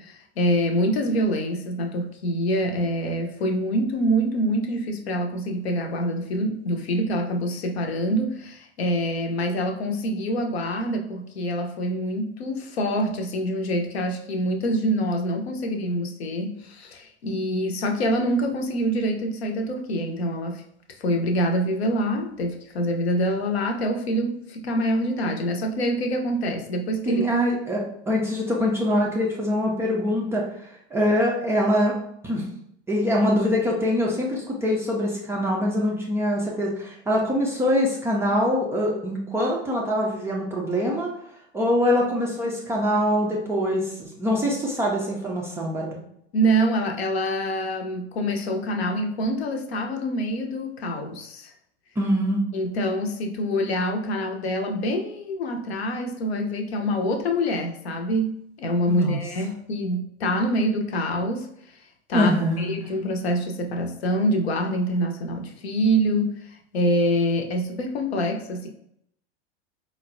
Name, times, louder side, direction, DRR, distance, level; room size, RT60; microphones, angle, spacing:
voice 1, 0.4-20.6 21.0-27.2 46.3-51.5 52.5-61.5 62.1-62.3 62.6-66.5 66.7-68.7, equal, 70° left, 4 dB, 0.6 m, -25 dB
voice 2, 27.1-30.4 30.9-31.9 32.2-32.4 32.9-41.1 41.5-46.0 52.0-52.4 58.9-59.2 62.1-62.7, equal, 10° right, -3 dB, 0.3 m, -24 dB
4.4 x 2.0 x 2.5 m, 0.73 s
figure-of-eight pair, 90°, 33 cm